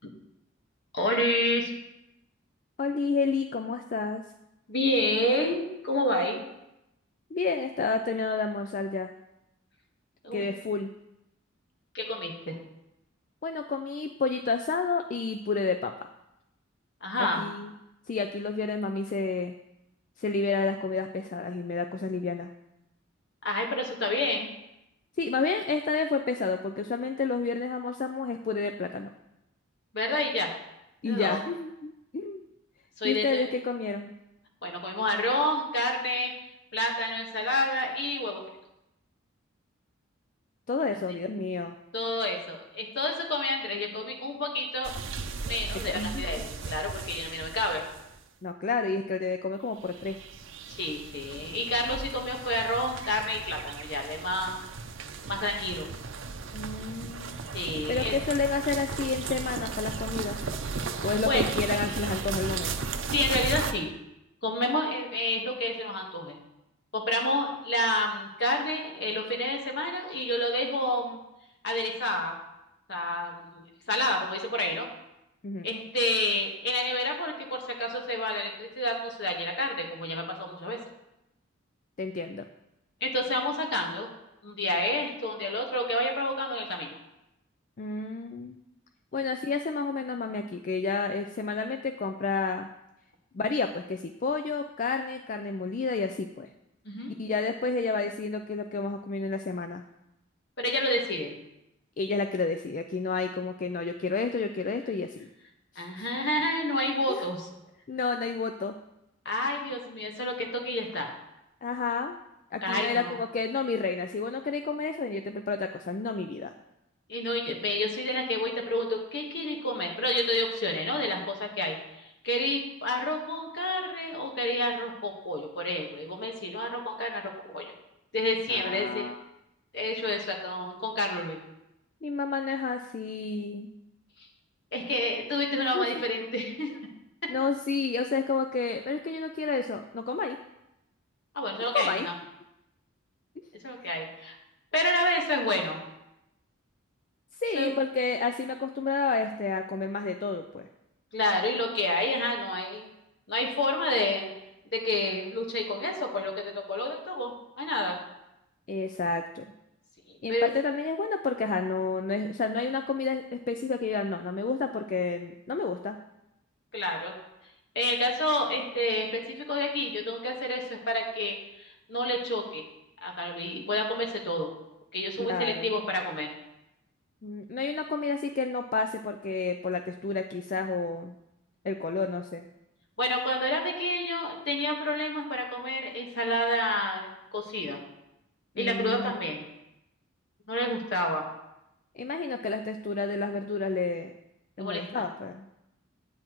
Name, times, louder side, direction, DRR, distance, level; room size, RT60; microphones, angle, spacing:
voice 1, 0.9-1.7 4.7-6.4 10.2-10.5 11.9-12.6 17.0-17.4 23.4-24.5 29.9-30.5 31.0-31.4 33.0-33.4 34.6-36.3 36.7-38.4 41.9-44.9 45.4-47.8 50.7-54.6 55.3-55.9 57.5-58.1 61.2-61.5 63.1-63.9 64.4-66.4 66.9-71.2 71.6-72.3 72.9-74.9 75.6-80.8 83.0-84.1 84.4-87.0 96.8-97.1 100.6-101.3 105.8-107.5 109.2-111.1 112.6-113.2 117.1-121.8 122.2-127.7 128.1-129.0 129.7-131.4 134.7-136.7 141.3-142.1 143.6-144.3 144.7-145.8 147.5-147.7 151.1-152.9 153.3-154.3 154.7-158.0 160.1-160.5 166.7-167.1 167.7-172.6 173.0-174.5 174.9-176.3 183.0-187.8 188.6-189.4 190.5-191.3 194.6-195.1, left 1 dB, 60° left, 2 dB, 1.4 m, -29 dB
voice 2, 2.8-4.2 7.3-9.1 10.3-10.9 13.4-16.1 17.2-17.7 18.1-19.5 20.2-22.5 25.2-29.1 31.0-32.4 33.0-34.1 40.7-41.7 45.8-46.3 48.4-50.2 56.5-57.4 57.9-60.4 61.0-62.7 75.4-75.7 82.0-82.5 87.8-88.6 89.1-92.7 93.3-96.5 97.2-99.8 102.0-105.2 105.7-106.1 107.1-107.2 107.9-108.7 111.6-112.2 112.5-116.5 128.5-129.2 132.0-133.7 135.7-136.0 137.3-140.4 141.7-142.1 147.4-150.7 158.7-159.4 160.2-166.0 175.2-175.7 177.2-181.1 181.6-182.5 188.6-189.1 191.9-194.1 194.6-195.5, left 4 dB, 40° left, 8 dB, 0.4 m, -30 dB
sound 1, 44.8-48.1 49.9-63.7, right 4 dB, 75° right, 0.6 m, -36 dB
9.9 x 8.5 x 3.0 m, 0.87 s
head